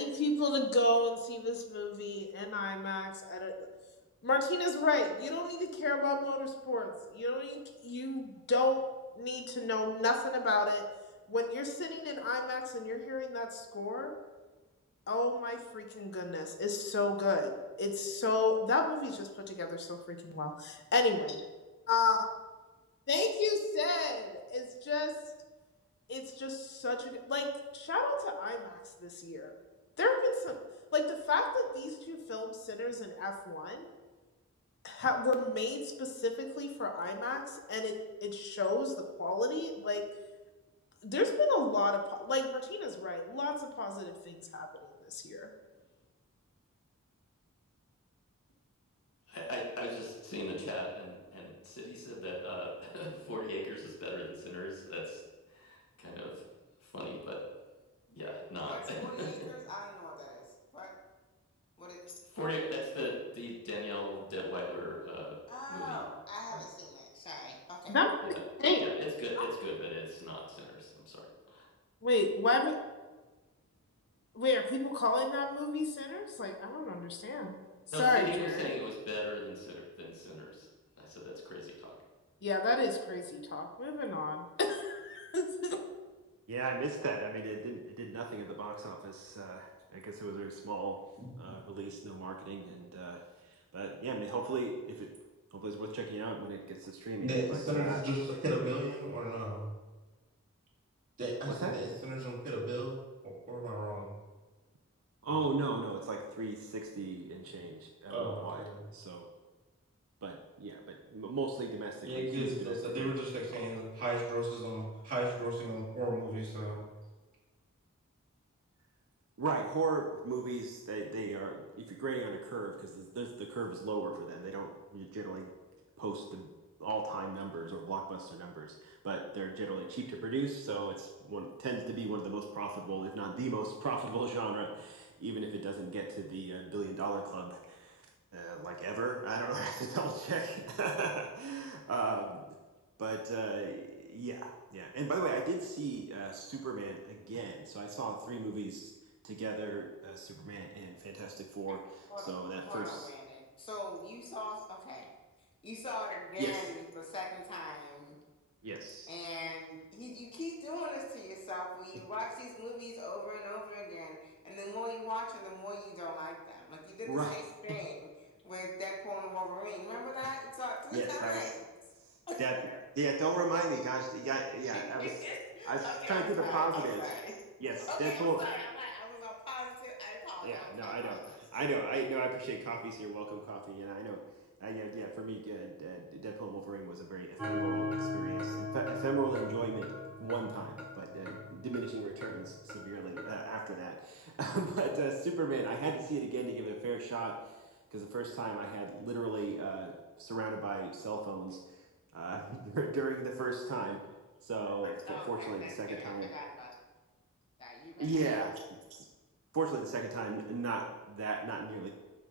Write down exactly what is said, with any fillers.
people to go and see this movie in IMAX. At a, Martina's right. You don't need to care about motorsports. You don't need, you don't need to know nothing about it. When you're sitting in IMAX and you're hearing that score, oh my freaking goodness, it's so good. It's so, that movie's just put together so freaking well. Anyway, uh, thank you, Sid. It's just, it's just such a, like, shout out to IMAX this year. There have been some, like the fact that these two film sitters in F one have, were made specifically for IMAX, and it, it shows the quality, like, there's been a lot of, like, Martina's right, lots of positive things happening this year. I, I, I was just seeing the chat, and, and City said that uh, forty acres is better than Sinners. That's kind of funny, but yeah, not. forty acres? I don't know what that is. What? What is? forty, that's the, the Danielle Detweiler uh, oh, movie. Oh, I haven't seen it. Sorry. Okay. That's yeah, yeah, it's good. It's good, but it's not Sinners. I'm sorry. Wait, why would... Wait, are people calling that movie Sinners? Like, I don't understand. No, sorry, Jared. Was saying it was better than, than Sinners. I said that's crazy talk. Yeah, that is crazy talk. Moving on. Yeah, I missed that. I mean, it did, it did nothing at the box office. Uh, I guess it was a very small uh, release, no marketing, and uh, but yeah, I mean, hopefully, if it hopefully it's worth checking out when it gets to streaming. Did Sinners just hit a billion or no? Did, What's that? Did Sinners don't hit a bill, or, or am I wrong? Oh no, no, it's like three sixty and change uh, oh, wide. Okay. So, but yeah, but mostly domestic. Yeah, because they were just like saying highest grosses on highest grossing on horror movies. So, right, horror movies they they are if you're grading on a curve because the, the curve is lower for them. They don't generally post the all-time numbers or blockbuster numbers, but they're generally cheap to produce. So it's one tends to be one of the most profitable, if not the most profitable genre. Even if it doesn't get to the uh, billion dollar club, uh, like ever, I don't know, I have to double check. um, but uh, yeah, yeah. And by the way, I did see uh, Superman again. So I saw three movies together, uh, Superman and Fantastic Four. Well, so that well, first. So you saw, okay, you saw it again yes. the second time. Yes. And you, you keep doing this to yourself when you watch these movies over and over again. And the more you watch them, the more you don't like them. Like you did the right. same thing with Deadpool and Wolverine. Remember that? It's all three yes, times. That, yeah, don't remind me, gosh. Yeah, yeah. I was, I was okay, trying to do the positives. Yes, okay, Deadpool. I'm sorry. I'm like, I was on positive. I apologize. Yeah, no, I know. I know. I know. I appreciate coffees here. Welcome, coffee. And I know. I, yeah, yeah. For me, uh, Deadpool and Wolverine was a very ephemeral experience. In fact, ephemeral enjoyment one time, but uh, diminishing returns severely uh, after that. But uh, Superman, I had to see it again to give it a fair shot because the first time I had literally uh, surrounded by cell phones uh, during the first time. So fortunately, the second time. Yeah, fortunately the second time not that not nearly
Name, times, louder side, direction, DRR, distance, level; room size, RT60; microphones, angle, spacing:
voice 1, 0.0-3.7 4.2-8.8 9.2-10.8 11.3-14.2 15.1-21.4 21.9-22.2 23.1-25.1 26.1-29.5 30.0-30.6 30.9-33.9 34.8-37.9 38.2-38.9 39.2-40.0 41.0-45.5 67.9-68.1 68.6-68.8 69.4-69.5 72.0-72.8 74.3-77.6 78.0-78.7 82.4-85.8, left 2 dB, 55° left, 6 dB, 0.8 m, -32 dB
voice 2, 49.3-55.2 55.5-56.4 56.8-57.4 58.1-59.5 62.3-65.4 65.7-66.0 66.5-66.6 68.2-68.4 68.8-71.2 71.5-71.7 77.9-80.7 81.0-81.9, left 1 dB, 90° left, -1 dB, 1.5 m, -40 dB
voice 3, 58.6-60.9 61.8-62.1 65.5-68.0 151.7-151.8 152.1-152.3 152.6-155.1 155.6-158.2 159.1-171.6 172.3-172.8 174.2-174.4 174.7-177.3 177.7-181.7 204.8-206.7 207.6-208.1, left 1 dB, 25° left, -1 dB, 1.1 m, -42 dB
voice 4, 86.5-91.0 91.4-93.2 93.5-95.1 95.5-98.0 101.5-101.8 105.2-108.6 108.9-109.3 110.2-113.1 119.4-125.5 126.0-126.5 126.8-138.1 138.3-142.4 143.0-148.9 149.2-153.1 156.4-156.5 158.6-159.1 167.1-167.4 170.2-170.3 170.9-171.5 172.4-172.6 173.0-175.1 175.7-177.0 177.6-178.4 180.4-184.2 184.6-189.9 190.2-197.6 197.9-201.6 202.1-204.0 204.4-206.3 208.0-208.6 208.9-209.0 209.5-211.9, right 3 dB, 80° right, 2 dB, 0.6 m, -37 dB
voice 5, 97.2-99.7 101.2-104.2 105.3-105.4 108.1-108.9 112.0-116.8, right 1 dB, 40° right, -6 dB, 2.3 m, -36 dB
sound 1, 187.4-193.4, left 2 dB, 5° right, 1.1 m, -39 dB
6.2 x 5.4 x 4.6 m, 1.2 s
head